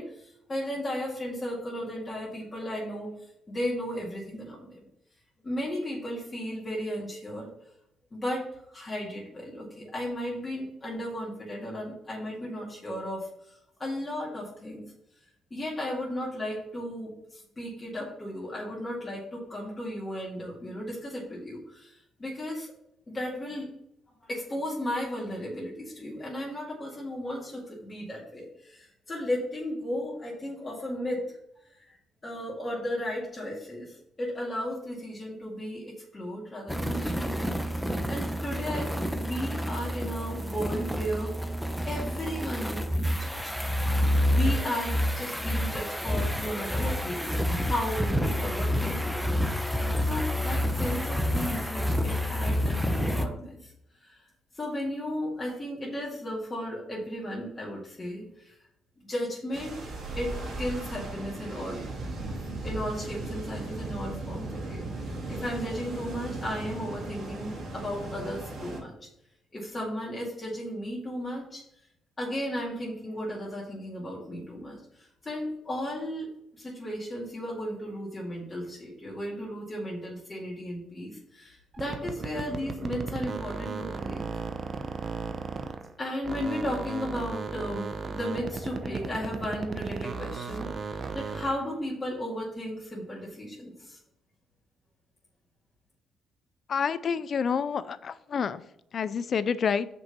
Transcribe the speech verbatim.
while the entire friend circle or the entire people I know, they know everything around them. Many people feel very unsure but hide it well. Okay, I might be underconfident or un- I might be not sure of a lot of things. Yet I would not like to speak it up to you. I would not like to come to you and uh, you know discuss it with you because that will expose my vulnerabilities to you, and I'm not a person who wants to be that way. So letting go, I think, of a myth uh, or the right choices, it allows decision to be explored rather than shaped. And today I think we are in a world where everyone is being judged. We are just being judged for no matter what we do, how we do, or what we do. So that sense of being judged, it adds a lot of mess. So when you, I think it is uh, for everyone, I would say, judgment, it kills happiness in all in all shapes and sizes and all forms. Okay, if I'm judging too much, I am overthinking about others too much. If someone is judging me too much, again I'm thinking what others are thinking about me too much. So in all situations, you are going to lose your mental state. You're going to lose your mental sanity and peace. That is where these myths are important to break. And when we're talking about um, the myths to break, I have one related question. That how do people overthink simple decisions? I think, you know, as you said it right.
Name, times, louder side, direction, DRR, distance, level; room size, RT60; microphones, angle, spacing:
voice 1, 0.0-3.1 3.5-4.8 5.4-7.5 8.1-14.8 15.5-22.7 23.1-23.7 24.2-31.3 31.7-32.0 32.2-41.3 41.8-43.5 44.3-53.7 54.0-54.2 54.5-58.5 59.0-61.9 62.2-64.8 65.3-69.1 69.5-71.6 72.2-84.2 86.0-87.8 88.1-94.0, equal, 25° left, -6 dB, 2.2 m, -35 dB
sound 1, 36.7-53.3, equal, ahead, 0.8 m, -28 dB
sound 2, 59.5-68.8, right 2 dB, 60° right, 2.5 m, -37 dB
sound 3, 81.7-86.0 86.2-91.7, right 4 dB, 45° right, 0.7 m, -35 dB
voice 2, 96.7-98.6 98.9-99.9, left 6 dB, 50° left, 15 dB, 0.5 m, -28 dB
6.0 x 5.3 x 5.7 m, 0.78 s
cardioid pair, 90°, 0 cm